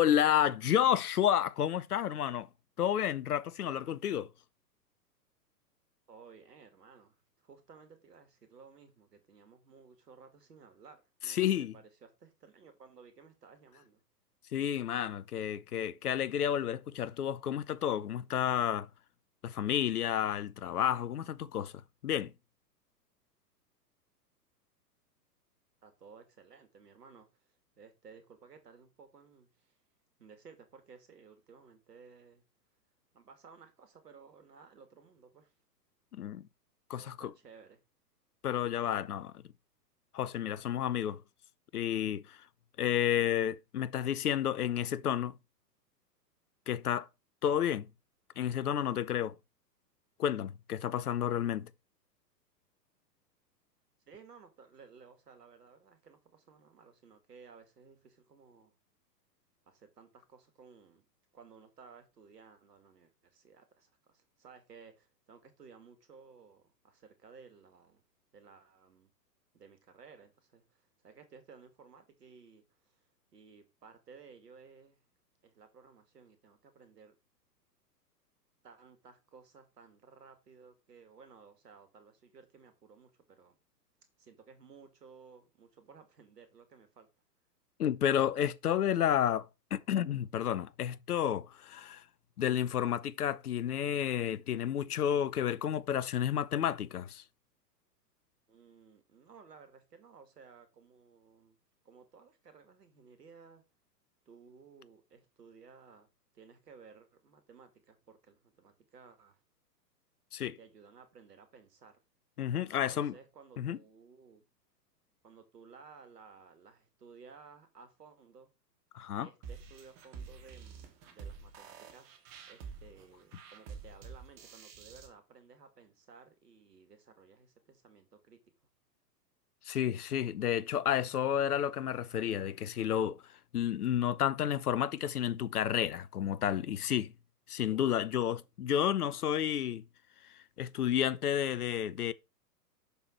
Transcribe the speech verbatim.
Hola Joshua, ¿cómo estás, hermano? ¿Todo bien? Rato sin hablar contigo. Todo bien, hermano. Justamente te iba a decir lo mismo, que teníamos mucho rato sin hablar. Me, me Sí, pareció hasta extraño cuando vi que me estabas llamando. sí, mano, qué, qué, qué alegría volver a escuchar tu voz. ¿Cómo está todo? ¿Cómo está la familia, el trabajo? ¿Cómo están tus cosas? Bien. Está todo excelente, mi hermano. Este, disculpa que tarde un poco en, en decirte, es porque sí, últimamente han pasado unas cosas, pero nada del otro mundo, pues. Mm, Cosas, Está co- chévere. pero ya va, no. José, mira, somos amigos y eh, me estás diciendo en ese tono que está todo bien. En ese tono no te creo. Cuéntame, ¿qué está pasando realmente? Sí, no, no, está- le- le- o sea, la verdad, verdad es que no está pasando nada malo, sino que a veces es difícil como hacer tantas cosas con cuando uno está estudiando en la universidad, todas esas cosas. Sabes que tengo que estudiar mucho acerca de la de la mm, de mi carrera, entonces, sabes que estoy estudiando informática y, y parte de ello es, es la programación y tengo que aprender tantas cosas tan rápido que, bueno, o sea, o tal vez soy yo el que me apuro mucho, pero siento que es mucho, mucho por aprender lo que me falta. Pero esto de la, perdona, esto de la informática tiene, tiene mucho que ver con operaciones matemáticas. Mm, no, la verdad es que no, o sea, como, como todas las carreras de ingeniería, tú estudias, tienes que ver matemáticas porque las matemáticas te Sí. ayudan a aprender a pensar. Ujú, Y a a eso. veces cuando Ujú. tú, cuando tú la, la- las estudias a fondo, Ajá. este estudio a fondo de, de las matemáticas, este, como que te abre la mente cuando tú de verdad aprendes a pensar y desarrollas ese pensamiento crítico. Sí, sí, de hecho a eso era lo que me refería, de que si lo, l- no tanto en la informática, sino en tu carrera como tal. Y sí, sin duda, yo, yo no soy estudiante de,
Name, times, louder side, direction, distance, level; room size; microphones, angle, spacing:
voice 1, 0.0-2.5 2.8-4.3 11.3-11.7 14.5-18.9 19.4-21.7 22.0-22.3 36.1-36.5 36.9-37.3 38.4-39.4 40.1-41.2 41.7-42.4 42.8-45.4 46.7-47.1 47.4-47.9 48.4-49.4 50.2-51.7 87.8-89.5 89.7-92.0 92.4-97.2 110.3-110.6 112.4-113.1 113.6-113.8 118.9-119.3 129.6-133.2 133.5-137.1 137.5-139.8 140.3-142.1, left 10 dB, 65° left, 0.8 m, -31 dB
voice 2, 6.1-14.0 25.8-29.8 30.2-32.4 33.1-35.5 37.0-37.8 54.1-58.7 59.7-61.1 61.3-68.0 68.3-69.1 69.5-73.1 73.3-75.0 75.4-77.2 78.6-83.6 84.2-87.1 98.5-101.6 101.8-103.6 104.3-109.4 110.6-111.9 112.7-114.4 115.2-118.5 119.2-122.1 122.5-128.4, right 5 dB, 70° right, 2.4 m, -57 dB
sound 1, 119.4-125.1, right 5 dB, 35° right, 2.1 m, -48 dB
7.0 x 5.9 x 4.5 m
figure-of-eight pair, 110°, 50 cm